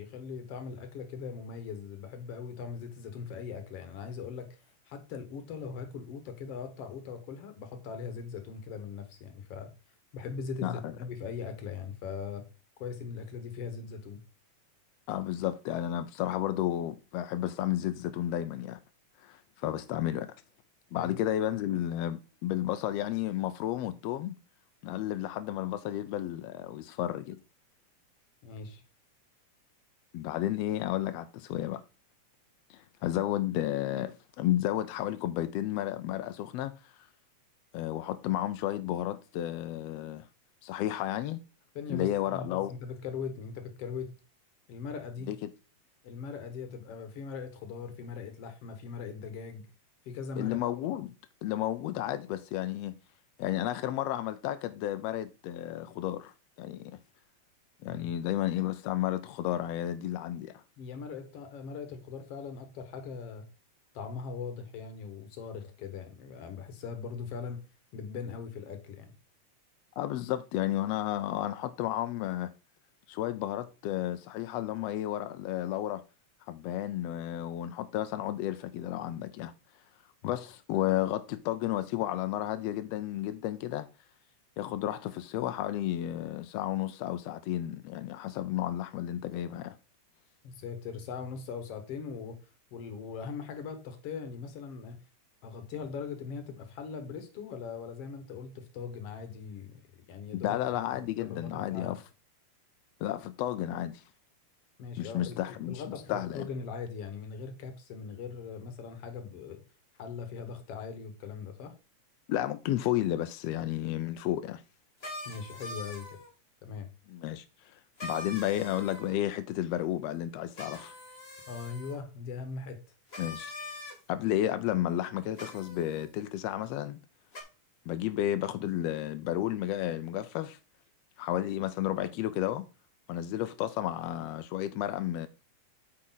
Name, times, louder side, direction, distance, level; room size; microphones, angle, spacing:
voice 1, 0.0-4.5 4.9-9.7 10.1-12.5 12.8-14.2 20.9-21.2 28.4-28.8 41.8-44.1 44.7-45.3 46.0-49.6 50.1-50.6 57.9-58.1 60.8-63.4 63.9-67.6 67.9-69.1 80.2-80.3 90.4-92.4 92.7-95.0 95.4-99.8 100.1-100.6 101.0-102.0 104.8-109.6 110.0-111.7 115.3-116.2 116.6-116.9 121.5-122.8, left 5 dB, 60° left, 2.0 m, -40 dB
voice 2, 10.6-10.9 15.1-18.8 19.2-20.3 20.9-24.4 24.8-27.4 30.1-31.8 32.7-36.9 37.7-40.2 40.6-41.4 41.9-42.7 45.3-45.5 50.4-51.1 51.4-53.0 53.4-56.3 56.6-57.0 57.8-60.5 70.0-72.5 73.1-76.0 76.5-79.5 80.2-83.9 84.6-89.7 100.3-102.0 103.0-104.0 105.0-106.5 112.3-114.6 117.1-117.4 117.7-120.9 123.2-123.5 124.1-127.0 127.9-130.6 131.2-132.7 133.1-135.3, left 13 dB, 85° left, 1.4 m, -32 dB
sound 1, 115.0-116.3 118.0-119.2 120.5-122.0 123.1-124.0 125.3-126.0 127.3-127.4, left 2 dB, 30° left, 1.2 m, -43 dB
8.5 x 4.9 x 3.9 m
omnidirectional pair, 3.4 m